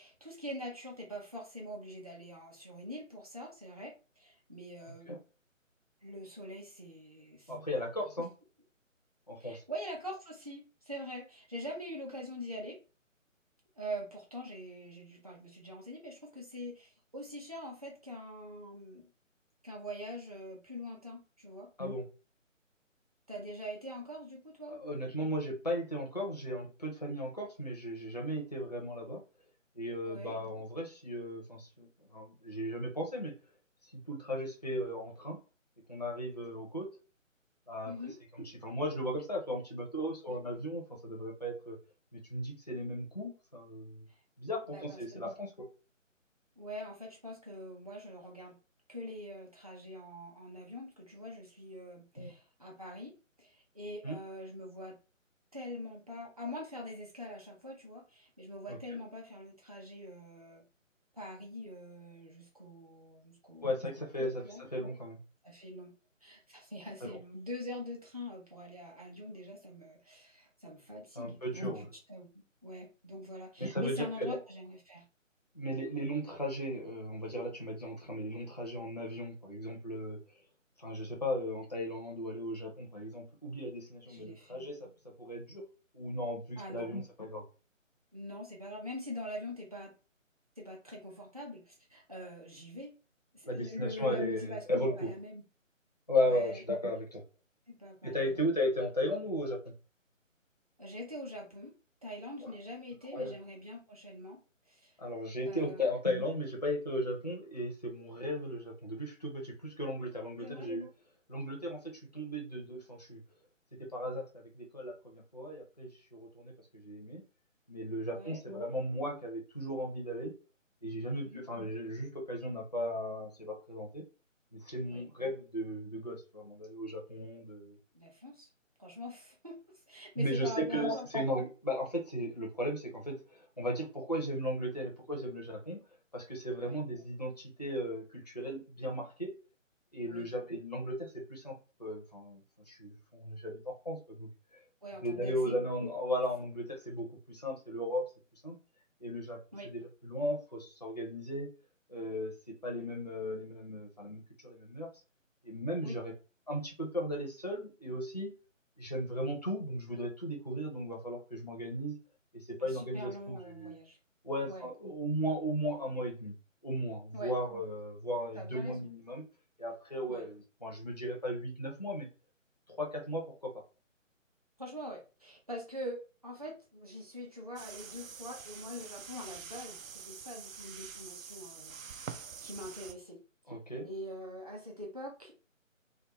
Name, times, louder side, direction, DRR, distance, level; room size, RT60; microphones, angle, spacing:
voice 1, 0.0-5.1 6.0-7.9 9.4-12.8 13.8-19.1 19.6-21.7 23.3-24.7 30.0-30.4 37.9-38.2 40.3-40.4 44.7-45.2 46.6-48.6 48.9-55.0 55.5-60.6 61.1-63.7 64.2-64.6 65.4-65.9 66.2-71.7 72.1-75.0 84.1-84.6 86.6-86.9 88.1-89.9 90.6-92.9 93.3-95.4 96.2-96.6 97.7-98.4 100.8-101.7 102.0-104.4 104.7-104.9 105.4-105.9 110.4-110.7 118.1-118.4 121.2-121.4 124.9-125.0 127.9-128.5 128.8-131.1 136.6-136.8 140.1-140.3 144.8-145.6 149.5-149.7 155.8-156.0 162.6-164.0 164.5-164.7 167.1-167.3 168.4-168.9 170.1-170.3 174.6-183.5 183.8-185.4, left 1 dB, 30° right, -2 dB, 0.5 m, -44 dB
voice 2, 7.5-8.3 9.3-9.6 21.8-22.1 24.7-29.2 29.8-33.3 33.9-35.4 35.9-36.9 37.7-37.9 38.6-41.8 42.1-44.1 44.4-45.7 52.2-52.3 54.0-54.2 58.7-58.8 63.6-64.4 64.7-65.2 67.1-67.2 71.2-71.9 73.6-74.4 75.5-80.2 80.8-85.6 85.9-87.4 93.5-95.1 96.1-97.2 98.0-99.7 102.4-102.5 103.1-103.3 105.0-110.9 111.3-113.2 113.7-117.2 117.7-120.3 120.8-124.0 124.5-127.8 130.2-135.8 136.1-139.3 139.9-144.6 145.0-148.0 148.4-148.6 149.0-151.5 151.9-154.9 155.4-156.1 156.5-158.3 158.8-162.0 162.3-163.7 164.2-166.3 166.6-169.2 169.6-172.1 172.8-173.6 183.5-183.9, equal, 35° left, -1 dB, 0.4 m, -36 dB
sound 1, 177.6-182.9, right 6 dB, 80° right, 0.5 m, -46 dB
2.3 x 2.1 x 2.9 m, 0.33 s
figure-of-eight pair, 155°, 40 cm